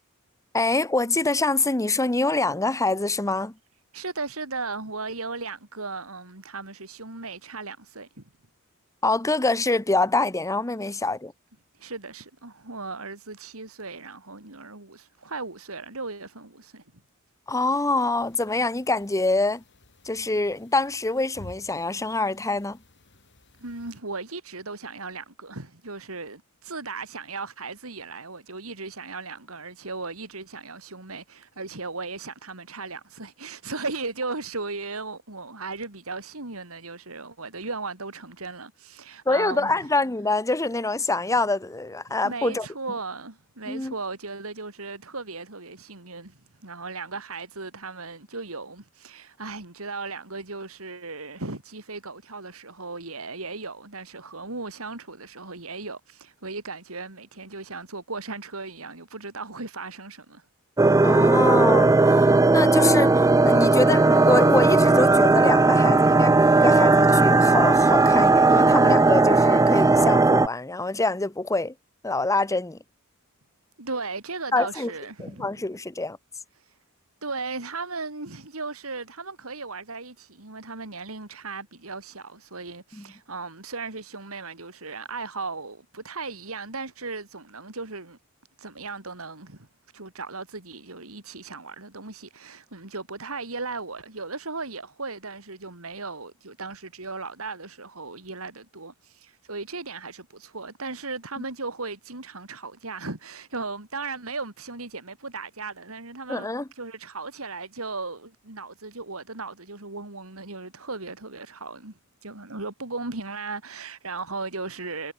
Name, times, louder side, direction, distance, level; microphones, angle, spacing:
voice 1, 0.5-3.5 9.0-11.3 17.5-19.6 20.0-22.8 39.3-42.7 43.7-43.9 61.0-71.7 72.0-72.8 74.5-74.9 75.2-76.2 83.0-83.1 106.3-106.7, left 2 dB, 15° left, 0.9 m, -25 dB
voice 2, 3.9-8.2 10.9-11.0 11.7-16.8 23.6-39.9 42.2-60.5 73.8-75.5 76.6-76.8 77.2-88.2 88.6-89.7 89.9-115.1, right 3 dB, 70° right, 3.6 m, -36 dB
sound 1, 18.1-24.0, left 1 dB, 55° left, 5.4 m, -52 dB
sound 2, 60.8-70.5, right 3 dB, 15° right, 0.4 m, -17 dB
head